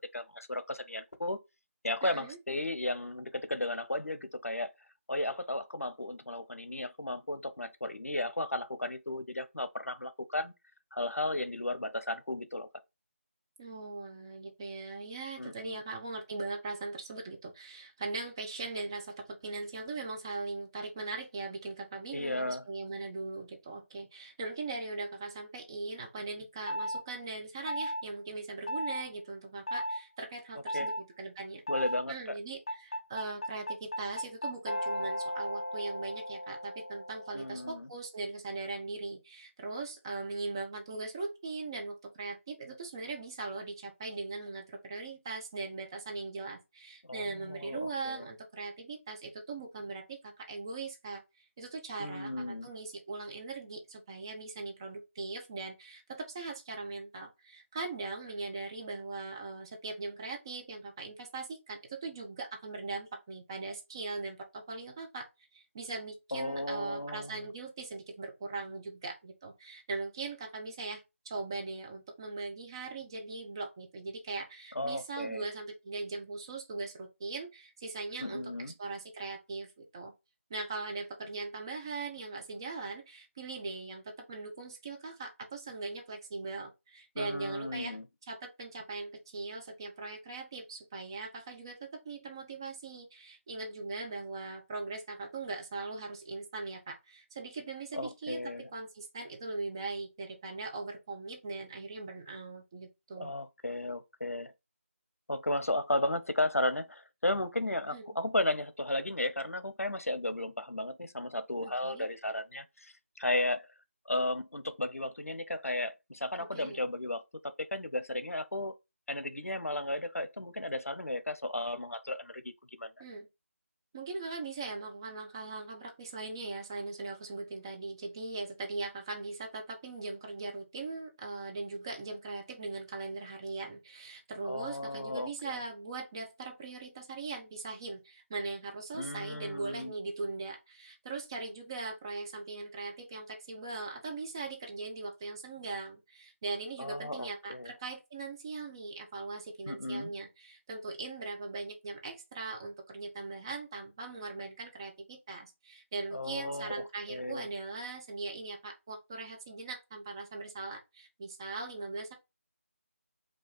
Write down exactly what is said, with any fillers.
ketika mengeksplor kesenianku, ya aku emang Mhm. stay yang deket-deket dengan aku aja gitu kayak, oh ya aku tahu aku mampu untuk melakukan ini, aku mampu untuk mengeksplor ini, ya aku akan lakukan itu. Jadi aku nggak pernah melakukan hal-hal yang di luar batasanku gitu loh, Kak. Oalah, gitu ya. Ya itu tadi ya, Mhm, Kak, aku ngerti banget perasaan tersebut gitu. Kadang passion dan rasa takut finansial tuh memang saling tarik-menarik ya, bikin Kakak bingung harus iya, pilih yang mana dulu gitu, oke. Nah mungkin dari udah Kakak sampein, aku ada nih Kak, masukan dan saran ya, yang mungkin bisa berguna gitu untuk Kakak terkait hal oke, tersebut gitu ke depannya. boleh banget, Hmm, Kak. jadi, eee, kreativitas itu tuh bukan cuman soal waktu yang banyak ya Kak, tapi tentang kualitas Mmm, fokus dan kesadaran diri. Terus, eee, menyeimbangkan tugas rutin dan waktu kreatif itu tuh sebenarnya bisa loh dicapai dengan mengatur prioritas dan batasan yang jelas. Nah, memberi oh, oke. ruang untuk kreativitas itu tuh bukan berarti Kakak egois, Kak. Itu tuh cara Kakak tuh Mmm, ngisi ulang energi supaya bisa nih produktif dan tetap sehat secara mental. Kadang menyadari bahwa, eee, setiap jam kreatif yang Kakak investasikan itu tuh juga akan berdampak nih pada skill dan portofolio Kakak. Bisa bikin, eee, perasaan oh, guilty sedikit berkurang juga gitu. Nah mungkin Kakak bisa ya, coba deh ya untuk membagi hari jadi blok gitu. Jadi kayak misal oke, dua sampai tiga jam khusus tugas rutin, sisanya untuk mhm, eksplorasi kreatif gitu. Nah kalau ada pekerjaan tambahan yang nggak sejalan, pilih deh yang tetap mendukung skill Kakak atau seenggaknya fleksibel. Dan jangan lupa ya, mmm, catat pencapaian kecil setiap proyek kreatif supaya Kakak juga tetap nih termotivasi. Ingat juga bahwa progres Kakak tuh nggak selalu harus instan ya Kak. Sedikit demi oke. sedikit tapi konsisten itu lebih baik daripada overcommit dan akhirnya burnout gitu. Oke oke. Oke, masuk akal banget sih, Kak, sarannya. Saya mungkin ya aku Mhm, aku boleh nanya satu hal lagi nggak ya? Karena aku kayak masih agak belum paham banget nih sama satu hal oke dari sarannya. Kayak, mmm, untuk bagi waktunya nih, Kak, kayak misalkan aku udah oke. mencoba bagi waktu, tapi kan juga seringnya aku energinya malah nggak ada, Kak. Itu mungkin ada saran nggak ya, Kak, soal mengatur energiku gimana? Mmm. Mungkin Kakak bisa ya melakukan langkah-langkah praktis lainnya ya, selain yang sudah aku sebutin tadi. Jadi ya itu tadi ya, Kakak bisa tetapin jam kerja rutin, eee, dan juga jam kreatif dengan kalender harian. Terus Kakak juga Oh, oke. bisa buat daftar prioritas harian, pisahin mana yang harus selesai dan boleh Mmm, nih ditunda. Terus cari juga proyek sampingan kreatif yang fleksibel atau bisa dikerjain di waktu yang senggang. Dan ini juga penting oh, ya, Kak, oke. terkait finansial nih, evaluasi Mhm. finansialnya. Tentuin berapa banyak jam ekstra untuk kerja tambahan tanpa mengorbankan kreativitas. Dan mungkin saran Oh, terakhirku oke. adalah sediain ya Kak, waktu rehat sejenak tanpa rasa bersalah. Misal lima belas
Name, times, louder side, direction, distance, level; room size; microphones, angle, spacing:
voice 1, 0.1-1.4 1.8-4.7 5.1-10.5 10.9-12.7 15.4-15.8 22.1-22.6 30.7-30.9 31.7-32.4 37.3-37.9 47.1-48.3 52.0-52.7 66.3-67.3 74.7-75.4 78.2-78.7 87.2-88.0 97.9-98.7 103.2-104.5 105.3-113.7 114.1-118.7 119.1-122.5 122.8-122.9 134.4-135.6 138.9-139.9 146.8-147.7 149.7-150.1 156.1-157.5, left 1 dB, 80° left, 0.7 m, -34 dB
voice 2, 2.0-2.4 13.6-31.6 32.1-51.2 51.6-65.3 65.5-78.4 78.8-80.1 80.5-88.0 88.3-103.3 107.9-108.2 111.6-112.1 116.4-116.8 123.0-123.3 123.9-162.2, right 3 dB, 20° right, 0.6 m, -40 dB
sound 1, 26.7-27.0 27.7-28.0 28.7-29.0 29.7-30.0 30.7-31.0 31.7-32.0 32.7-37.7, equal, 25° left, 0.6 m, -35 dB
4.7 x 2.6 x 3.9 m
figure-of-eight pair, 160°, 8 cm